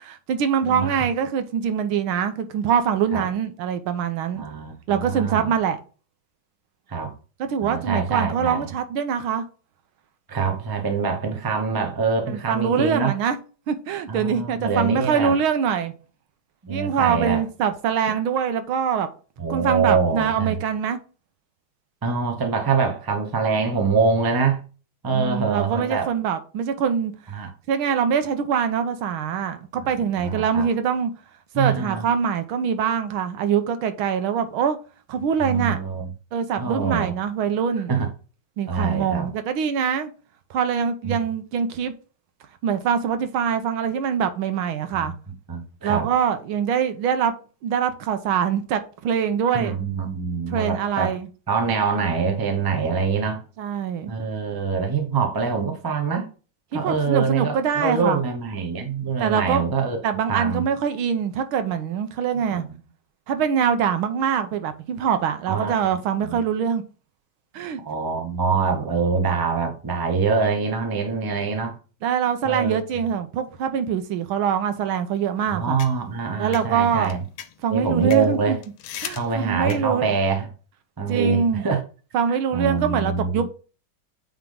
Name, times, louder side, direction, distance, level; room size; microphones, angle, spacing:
voice 1, 0.0-4.4 4.9-5.8 7.4-9.5 12.3-13.4 13.7-15.9 16.7-19.1 19.5-21.0 25.1-27.1 27.7-31.1 31.6-34.8 35.1-35.8 36.3-37.9 38.6-40.1 40.5-41.9 42.6-45.1 45.8-47.3 47.6-49.7 50.5-51.3 53.6-54.1 56.7-58.2 59.2-59.6 60.0-62.6 63.3-66.8 67.5-67.8 72.0-75.8 76.4-77.1 77.6-78.6 79.0-80.1 81.1-81.7 82.1-83.4, right 7 dB, 90° right, 1.7 m, -24 dB
voice 2, 0.6-0.9 3.1-3.3 4.3-5.5 6.9-7.1 7.6-8.7 10.3-13.1 14.1-15.3 16.6-17.4 18.1-18.2 19.4-20.6 22.0-24.6 25.0-26.1 27.3-27.5 29.8-29.9 30.2-30.7 31.5-32.1 35.4-36.1 36.6-37.1 37.9-38.1 38.7-39.3 41.0-41.2 44.9-45.1 45.5-46.1 49.5-51.1 51.5-53.4 54.1-56.3 56.7-60.0 60.3-60.6 62.4-62.8 65.5-66.4 67.8-71.7 72.4-73.1 75.4-77.2 77.7-78.6 79.2-80.5 81.0-81.8 82.5-83.4, right 5 dB, 25° right, 0.4 m, -24 dB
sound 1, 75.1-80.2, left 10 dB, 80° left, 1.5 m, -40 dB
8.7 x 3.5 x 3.8 m
omnidirectional pair, 2.2 m